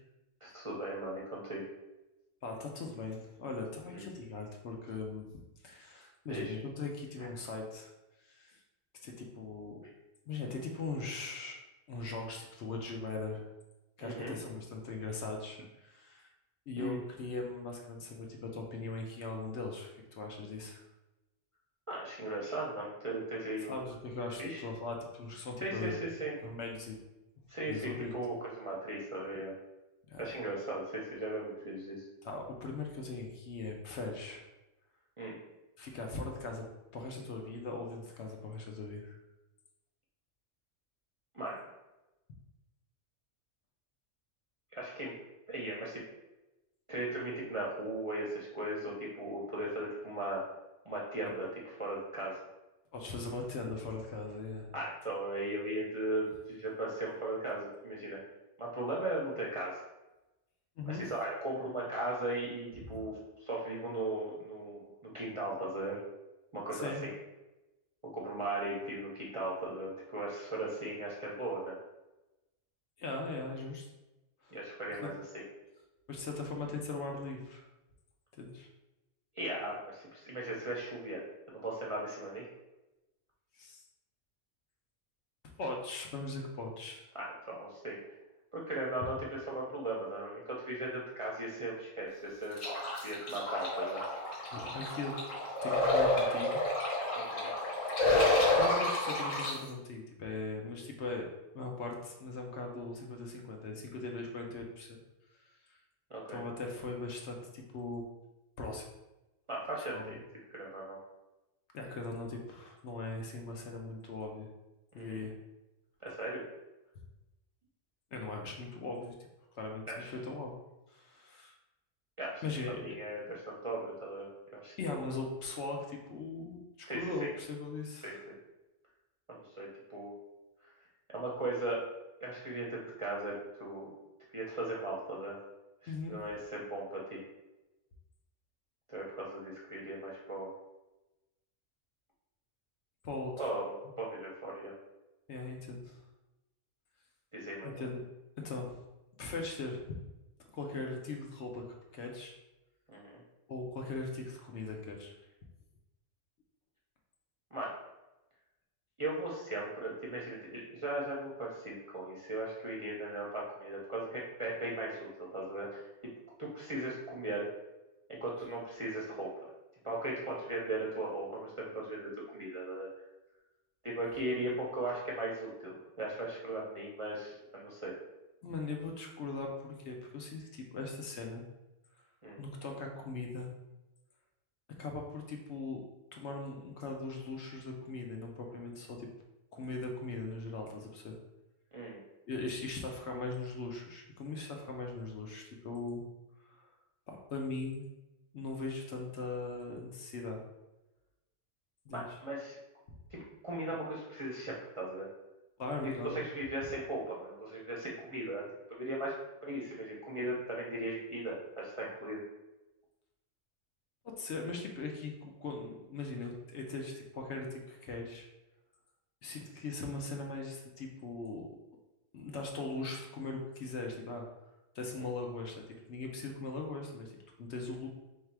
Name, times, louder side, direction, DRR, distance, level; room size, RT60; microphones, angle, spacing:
voice 1, 0.4-1.6 3.9-4.1 6.2-6.5 14.0-14.4 16.8-17.0 21.9-23.7 24.4-24.6 25.6-26.3 27.5-29.5 30.2-32.0 35.2-35.4 41.3-41.6 44.7-45.1 45.5-46.0 46.9-50.4 50.9-51.5 51.8-52.4 54.7-58.2 58.6-59.8 60.9-66.0 66.5-67.1 68.1-71.7 74.5-75.4 79.4-81.2 81.5-82.5 87.1-88.0 88.5-92.6 93.0-94.0 97.1-97.5 106.1-106.4 109.5-110.2 110.5-111.0 115.0-115.2 116.0-116.4 119.9-120.1 122.2-122.4 122.8-125.1 126.9-127.3 128.0-128.4 129.3-130.1 131.1-131.8 132.2-133.9 134.3-135.4 135.8-137.2 138.9-140.5 143.4-144.7 147.3-147.8 152.9-153.2 157.5-157.7 159.0-165.8 166.4-167.5 168.1-169.3 169.8-172.9 173.8-177.9 182.2-182.4 191.7-192.0 201.9-202.5 203.1-203.2 203.4-205.1 206.0-208.4 208.7-209.1 209.4-212.2, right 1 dB, 35° right, -4 dB, 0.6 m, -38 dB
voice 2, 2.4-5.3 5.6-7.9 8.2-8.6 9.0-9.8 10.3-11.6 11.9-13.5 14.0-16.3 16.7-20.8 23.7-26.0 26.4-27.0 27.7-28.4 30.1-30.2 32.2-34.4 35.8-36.6 36.9-39.2 52.9-54.7 60.8-61.0 66.7-67.0 73.0-73.9 74.4-74.6 75.0-75.1 76.1-77.7 78.4-78.7 83.5-83.8 85.4-87.1 94.5-95.1 95.6-96.6 98.0-101.3 101.5-105.0 105.7-105.8 106.3-108.0 108.6-108.9 109.9-110.0 111.7-114.5 114.9-115.4 118.1-119.1 119.5-120.5 120.9-121.5 122.4-123.0 124.8-128.2 135.9-136.2 143.0-143.5 145.3-146.0 147.6-148.0 148.4-148.8 149.2-149.9 150.5-151.6 151.9-152.3 153.5-155.1 178.4-181.4 182.4-183.5 184.7-185.8 186.1-189.1 189.5-191.2 192.3-196.1 196.4-196.6 197.1-197.8 198.3-200.4 201.9-202.2 202.9-203.0 205.6-206.2 214.0-218.3 219.2-221.5 222.1-224.3 224.7-227.9, left 3 dB, 65° left, 2 dB, 0.9 m, -40 dB
sound 1, 92.6-99.5, left 2 dB, 85° left, 1.5 m, -29 dB
3.4 x 2.7 x 4.5 m, 1.0 s
omnidirectional pair, 1.3 m